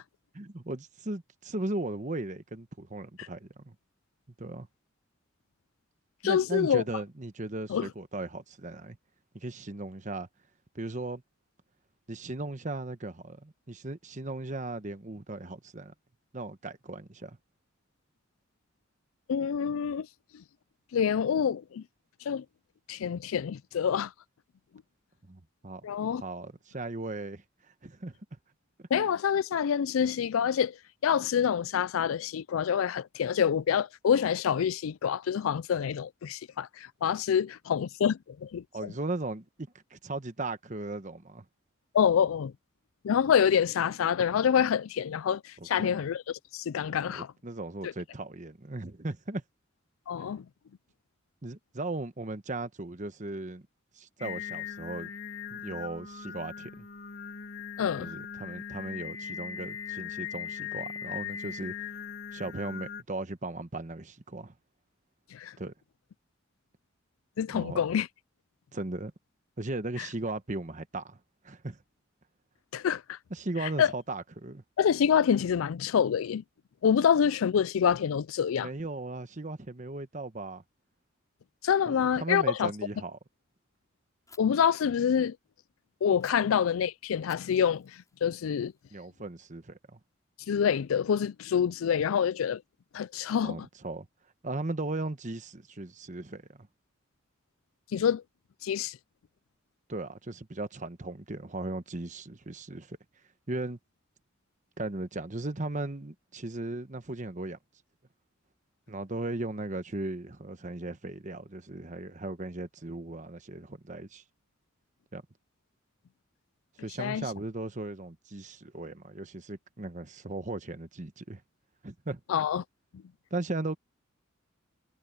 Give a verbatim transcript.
我是是不是我的味蕾跟普通人不太一样？对啊。就是那你觉得你觉得水果到底好吃在哪里？你可以形容一下，比如说你形容一下那个好了，你形形容一下莲雾到底好吃在哪里？让我改观一下。嗯，莲雾就甜甜的啊。好，然后好，下一位。没有啊，上次夏天吃西瓜，而且要吃那种沙沙的西瓜就会很甜，而且我比较我不喜欢小玉西瓜，就是黄色那种我不喜欢，我要吃红色的那种。哦，你说那种一超级大颗那种吗？哦哦哦，然后会有点沙沙的，然后就会很甜，然后夏天很热的时候吃刚刚好。那种是我最讨厌的。哦，你知道我我们家族就是在我小时候有西瓜田。嗯，就是他们他们有其中一个亲戚种西瓜，然后呢，就是小朋友每都要去帮忙搬那个西瓜，对，是童工耶，真的，而且那个西瓜比我们还大，那西瓜真的超大颗，而且西瓜田其实蛮臭的耶，我不知道是不是全部的西瓜田都这样，没有啦，西瓜田没味道吧？真的吗？因为我小时候，我不知道是不是。我看到的那一片，它是用就是牛粪施肥哦之类的，或是猪之类，然后我就觉得很臭。很臭，然后他们都会用鸡屎去施肥啊。你说鸡屎？对啊，就是比较传统一点的话，会用鸡屎去施肥，因为该怎么讲，就是他们其实那附近很多养鸡的，然后都会用那个去合成一些肥料，就是还有还有跟一些植物啊那些混在一起，这样子。就乡下不是都说有一种鸡屎味嘛，尤其是那个收获前的季节。哦，但现在都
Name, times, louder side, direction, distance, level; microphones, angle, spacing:
voice 1, 0.3-3.7 4.4-4.7 6.2-9.0 9.3-10.3 10.7-11.2 12.1-15.9 16.3-17.4 25.3-25.8 26.2-27.4 27.8-28.1 28.8-28.9 38.7-39.4 39.9-41.4 45.6-46.0 47.1-49.4 50.2-50.3 51.4-53.7 54.0-55.1 55.5-56.8 58.0-61.7 62.3-64.5 65.6-65.7 67.5-67.8 68.7-69.1 69.6-71.2 71.4-71.8 73.3-74.6 78.6-80.6 81.9-83.2 88.9-90.0 93.4-94.1 94.4-96.7 99.9-103.0 103.5-103.8 104.8-107.6 108.9-114.2 115.1-115.2 116.8-121.4 121.8-122.2 123.3-123.8, right 2 dB, 35° right, 1.1 m, -37 dB
voice 2, 6.2-6.8 7.7-7.9 19.3-20.1 20.3-20.4 20.9-21.8 22.3-22.4 22.9-24.1 25.8-26.2 28.9-30.8 31.0-38.9 41.9-42.5 43.0-47.3 47.8-47.9 50.1-50.5 57.8-58.1 65.3-65.6 67.4-68.1 70.0-70.1 72.7-73.2 73.6-73.9 74.8-76.4 76.8-78.7 81.6-82.7 84.4-85.4 86.0-88.7 90.5-92.6 92.9-93.7 97.9-98.2 98.6-99.0 117.0-117.3 122.3-122.6 122.9-123.0, left 8 dB, 85° left, 0.4 m, -27 dB
Singing, 54.2-63.0, left 8 dB, 55° left, 3.1 m, -39 dB
Fire, 84.3-84.4 86.2-86.3 87.3-89.2, left 5 dB, 15° left, 6.2 m, -59 dB
head